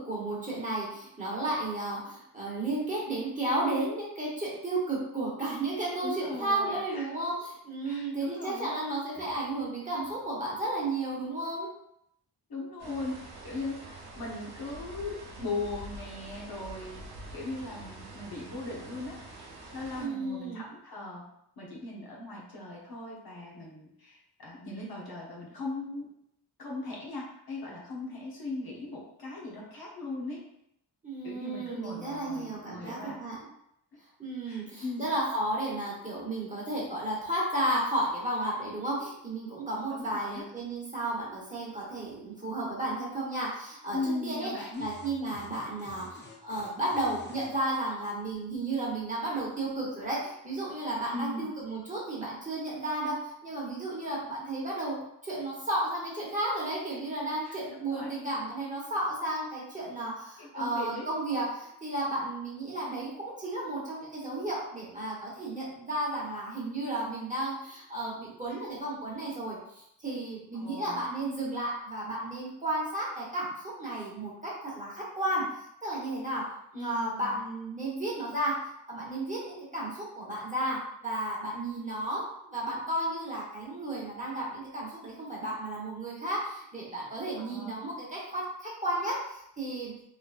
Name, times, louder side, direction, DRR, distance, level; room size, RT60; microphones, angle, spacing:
voice 1, 0.0-11.7 20.0-20.7 31.0-33.5 34.2-73.5 73.8-75.5 75.8-76.4 76.7-78.5 78.9-89.9, right 1 dB, 20° right, -6 dB, 1.1 m, -33 dB
voice 2, 6.0-7.1 7.8-8.8 12.5-17.0 17.3-19.2 19.7-21.2 21.6-26.1 26.6-30.4 31.2-33.2 34.5-35.1 39.9-40.5 43.9-44.9 51.1-51.5 57.4-58.1 60.4-61.1 68.5-68.6 70.5-71.0 76.7-77.4 87.4-87.8, left 2 dB, 55° left, -3 dB, 1.0 m, -38 dB
sound 1, 12.8-20.1, right 2 dB, 60° right, 1.0 m, -46 dB
sound 2, 44.7-47.6, left 2 dB, 25° left, 0.5 m, -49 dB
4.0 x 3.2 x 2.5 m, 0.76 s
wide cardioid pair, 160°, 43 cm